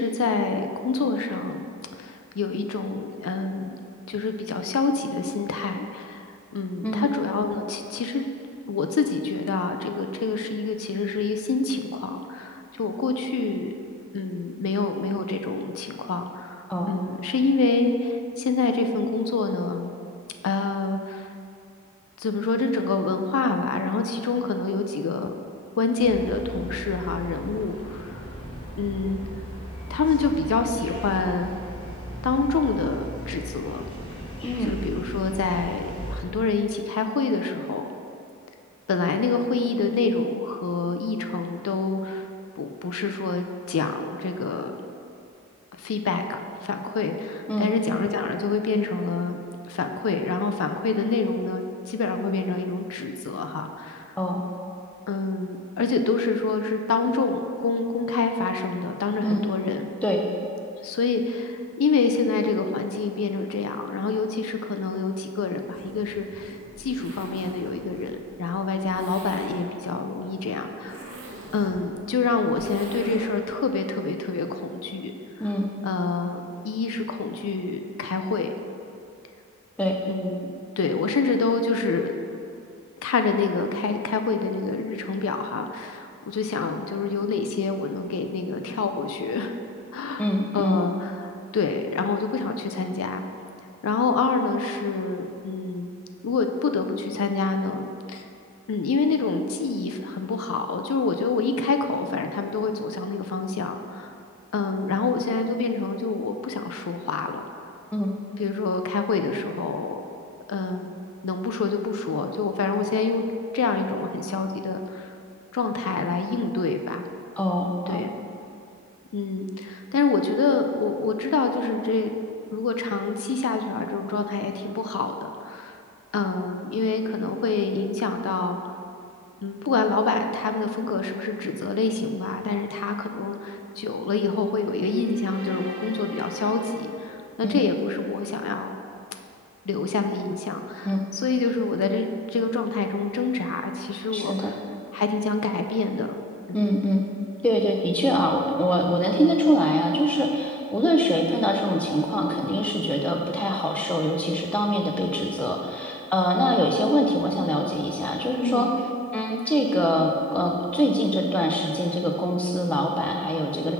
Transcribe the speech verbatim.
是在工作上有一种嗯，就是比较消极的心态。嗯，它主嗯。要呢，其其实我自己觉得啊，这个这个是一个其实是一个新情况。就我过去，嗯，没有没有这种情况。嗯，哦。是因为现在这份工作呢，呃，怎么说，这整个文化吧，然后其中可能有几个关键的同事哈，人物，嗯，他们就比较喜欢当众地指责。就比如嗯。说在很多人一起开会的时候，本来那个会议的内容和议程都不不是说讲这个 feedback 反馈，但是嗯。讲着讲着就会变成了反馈，然后反馈的内容呢，基本上会变成一种指责哈。哦。嗯，而且都是说是当众公公开发生的，当着很多嗯，人。对。所以因为现在这个环境变成这样，然后尤其是可能有几个人吧，一个是技术方面的有一个人，然后外加老板也比较容易这样。嗯，就让我现在对这事儿特别特别特别恐惧。嗯。呃，一是恐惧开会。对。嗯，对，我甚至都就是看着那个开开会的那个日程表哈，我就想就是有哪些我能给那个跳过去。嗯嗯，嗯。对，然后我就不想去参加。然后二呢是，嗯，如果不得不去参加呢，嗯，因为那种记忆很不好，就是我觉得我一开口，反正他们都会走向那个方向。嗯，然后我现在就变成就我不想说话了。嗯。比如说开会的时候，嗯，能不说就不说，就反正我现在用这样一种很消极的状态来应对吧。对。哦。嗯，但是我觉得我我知道就是这如果长期下去啊，这种状态也挺不好的。嗯，因为可能会影响到，嗯，不管老板他们的风格是不是指责类型吧，但是他可能久了以后会有一个印象，就是我工作比较消极，那这也不是我想要留下的印象。嗯。所以就是我在这这个状态中挣扎，其实我是的。还挺想改变的。嗯嗯，对对，的确啊，我我能听得出来啊，就是无论谁碰到这种情况，肯定是觉得不太好受，尤其是当面的被指责。呃，那有一些问题我想了解一下，就是说，嗯，这个呃，最近这段时间，这个公司老板还有这个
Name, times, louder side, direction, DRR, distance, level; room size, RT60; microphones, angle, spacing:
voice 1, 0.0-1.6 2.0-3.8 4.1-6.3 6.5-8.3 8.7-13.7 14.1-19.9 20.4-21.3 22.2-25.3 25.7-28.2 28.8-29.2 29.9-31.5 32.2-33.8 34.6-37.9 38.9-42.3 42.6-44.7 45.8-49.4 49.7-54.0 55.1-59.9 60.8-71.2 71.5-75.1 75.8-78.5 80.1-80.5 80.8-82.1 83.0-89.5 89.9-90.3 90.5-93.2 93.8-95.9 96.2-98.2 98.7-104.1 104.5-107.4 108.4-110.0 110.5-110.9 111.2-113.2 113.5-115.1 115.5-117.0 117.9-118.1 119.1-122.1 122.5-125.8 126.1-128.6 129.4-138.7 139.7-144.5 144.9-146.2 146.5-146.7 158.4-158.7, left 4 dB, 80° left, 6 dB, 0.4 m, -26 dB
sound 1, 26.0-36.2, equal, 25° left, 0.8 m, -37 dB
voice 2, 34.4-34.7 47.5-47.7 54.2-54.4 59.2-59.5 60.0-60.2 75.4-75.7 79.8-80.0 90.2-90.8 107.9-108.1 117.4-118.0 137.4-137.6 140.8-141.0 144.1-144.5 146.5-147.0 147.4-158.7 159.1-163.7, equal, 5° left, 0 dB, 0.5 m, -24 dB
Zipper (clothing), 65.6-73.6, right 2 dB, 70° right, 0.9 m, -42 dB
Consonance Example, 134.5-137.9, right 1 dB, 90° right, 1.6 m, -40 dB
5.9 x 3.6 x 5.7 m, 2.4 s
head